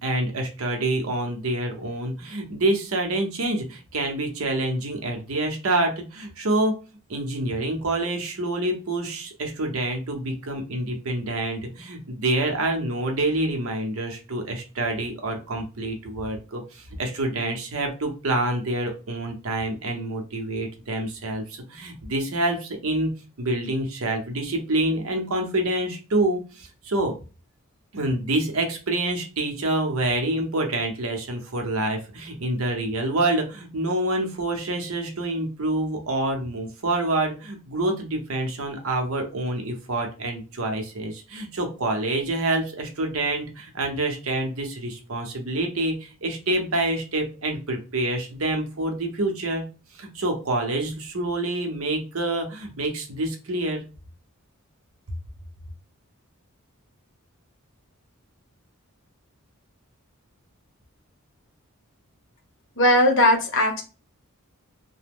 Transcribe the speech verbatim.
and study on their own. This sudden change can be challenging at the start. So, engineering college slowly push students to become independent. There are no daily reminders to study or complete work. Students have to plan their own time and motivate themselves. This helps in building self discipline and confidence too. So, and this experience teach a very important lesson for life in the real world. No one forces us to improve or move forward. Growth depends on our own effort and choices. So college helps a student understand this responsibility step by step and prepares them for the future. So college slowly make uh, makes this clear. Well, that's act-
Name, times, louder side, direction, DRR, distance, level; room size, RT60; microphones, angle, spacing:
voice 1, 0.0-6.8 7.1-23.1 23.4-27.1 27.9-49.6 49.9-53.8, right 2 dB, 70° right, 3 dB, 0.8 m, -27 dB
voice 2, 62.8-63.8, left 1 dB, 60° left, 3 dB, 0.8 m, -18 dB
2.9 x 2.1 x 3.4 m, 0.33 s
head